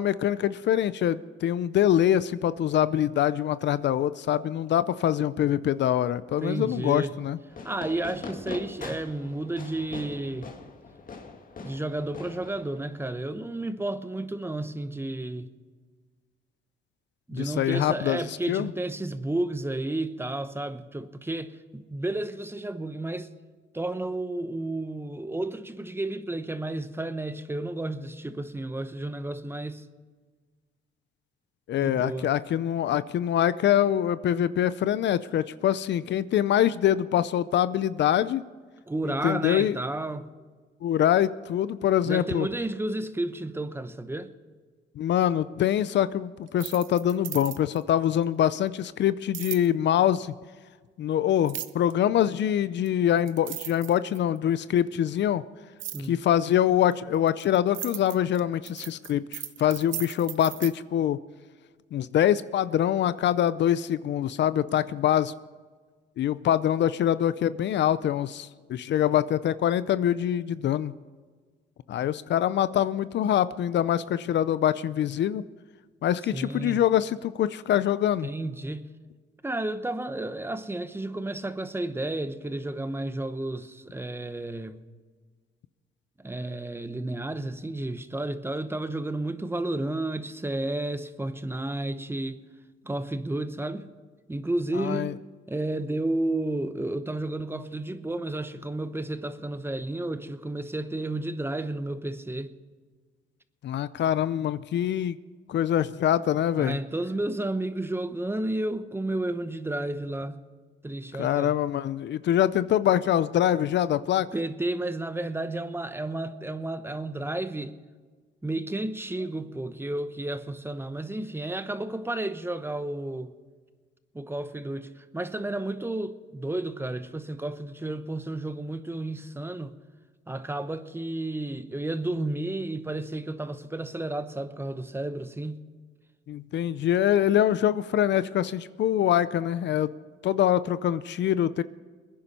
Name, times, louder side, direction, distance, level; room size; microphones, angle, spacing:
voice 1, 0.0-7.4 17.3-18.7 31.7-38.4 39.0-39.8 40.8-42.5 45.0-50.3 51.0-55.4 56.0-61.2 61.9-65.3 66.2-70.9 71.9-75.4 76.0-78.3 94.7-95.1 103.6-105.2 105.5-106.8 111.2-114.3 136.3-139.9 140.2-141.6, left 11 dB, 65° left, 0.5 m, -24 dB
voice 2, 6.4-7.2 7.6-10.5 11.6-15.5 17.3-23.3 23.7-29.8 31.8-32.3 38.9-40.3 42.0-44.3 55.9-56.2 76.3-76.8 78.2-78.9 79.4-84.8 86.2-92.4 92.8-93.9 94.3-95.1 95.5-102.5 106.6-110.4 110.8-111.5 114.3-117.8 118.4-123.3 124.1-129.8 130.3-135.6, right 2 dB, 10° right, 0.9 m, -32 dB
Fireworks, 7.5-13.0, left 4 dB, 45° left, 1.9 m, -42 dB
sound 1, 46.5-47.8 49.3-49.7 51.5-51.9 52.9-53.0 53.3-54.4 55.8-56.1 56.9-60.7, right 12 dB, 75° right, 0.8 m, -37 dB
22.5 x 10.5 x 4.3 m
cardioid pair, 90°, 20 cm